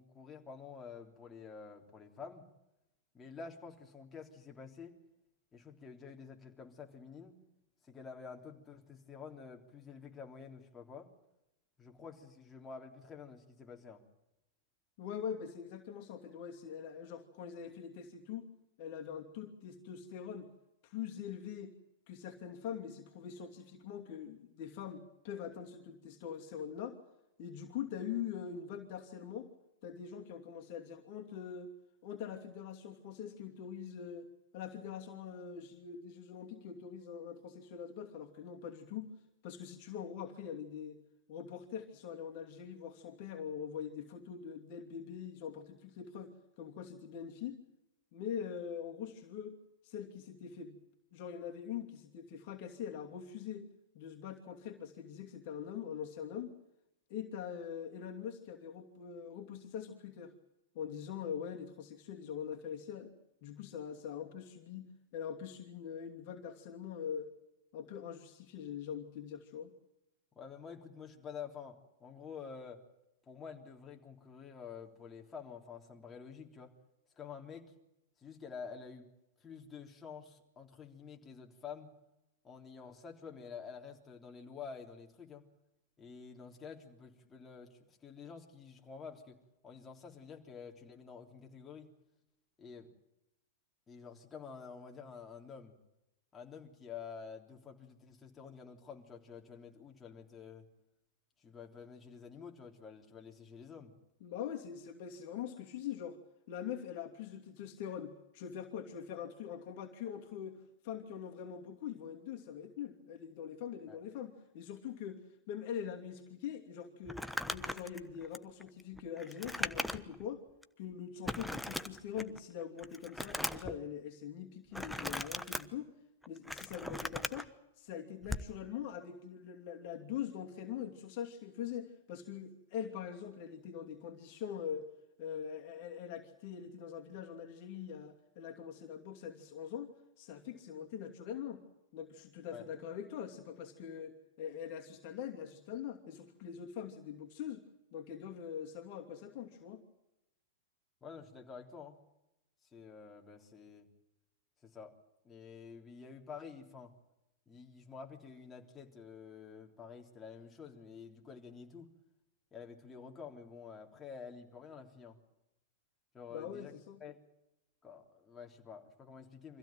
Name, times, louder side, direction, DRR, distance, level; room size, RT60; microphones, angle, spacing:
voice 1, 0.0-2.5 3.1-5.0 5.5-7.4 7.9-11.1 11.8-14.0 70.3-72.8 73.3-76.7 77.2-77.7 78.2-79.1 79.4-81.9 82.4-85.4 86.0-91.9 92.6-92.9 93.9-95.8 96.3-100.7 101.4-103.9 113.9-114.0 142.5-142.7 151.0-152.0 152.6-153.9 154.6-155.0 155.2-156.9 157.5-161.9 162.5-165.2 166.1-166.7 167.0-167.2 167.8-169.6, left 6 dB, 20° left, 0 dB, 3.6 m, -49 dB
voice 2, 15.0-18.5 18.8-20.5 20.8-21.7 22.1-27.0 27.4-29.5 29.8-31.7 32.0-34.3 34.5-39.1 39.4-41.0 41.3-47.6 48.1-49.6 49.8-50.8 51.1-53.7 53.9-56.5 57.1-60.3 60.7-63.1 63.4-67.3 67.7-69.7 104.2-106.2 106.5-115.2 115.5-117.2 117.4-120.4 120.8-125.9 126.3-127.5 127.8-134.8 135.2-141.6 141.9-147.7 147.9-149.8 166.3-167.0, left 8 dB, 50° left, 2 dB, 2.7 m, -43 dB
Crumpling crinkling, 117.1-120.2 120.6-120.7 121.3-122.4 122.8-123.7 124.7-125.6 126.2-127.4 128.2-128.5, left 1 dB, ahead, 1.1 m, -39 dB
25.0 x 15.5 x 9.1 m, 0.89 s
hypercardioid pair, 105°, 0 cm